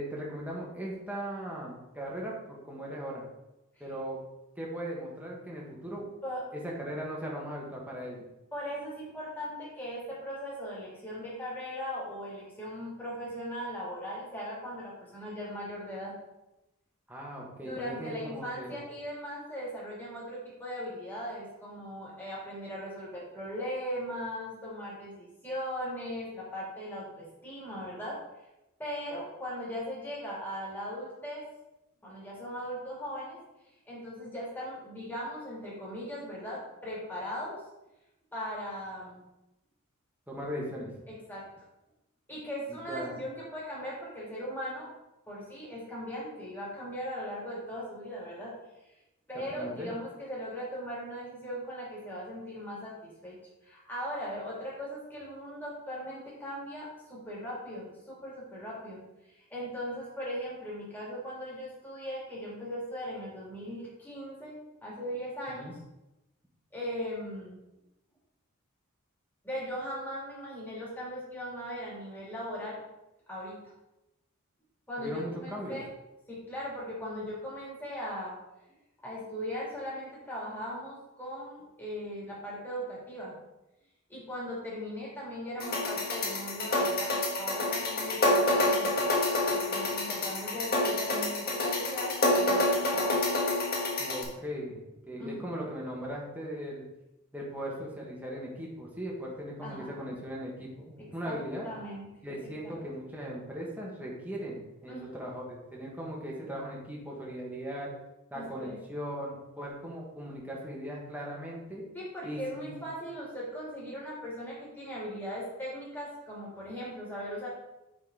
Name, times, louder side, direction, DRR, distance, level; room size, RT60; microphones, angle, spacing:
voice 1, 0.0-3.2 3.8-4.2 4.6-6.1 6.5-8.2 17.1-18.8 40.3-40.9 42.7-43.2 49.5-49.9 65.5-65.7 75.0-75.8 94.0-96.8 97.3-101.7 102.2-107.9 108.3-111.8 112.2-112.9, equal, 10° right, -3 dB, 1.5 m, -38 dB
voice 2, 8.5-16.1 17.6-28.2 28.8-31.4 32.0-33.4 33.8-37.6 38.3-39.2 41.1-41.5 42.3-44.9 45.3-48.5 49.3-53.3 53.6-59.0 59.3-65.8 66.7-67.6 69.4-72.8 73.3-73.7 74.9-75.9 76.3-78.4 79.0-83.3 84.1-93.2 95.2-95.4 99.6-99.9 101.2-102.1 102.4-102.8 104.9-105.2 108.3-108.8 111.9-117.5, equal, 10° left, -7 dB, 2.6 m, -39 dB
sound 1, 85.6-94.2, left 1 dB, 45° left, 1.5 m, -28 dB
9.4 x 4.2 x 4.0 m, 0.94 s
head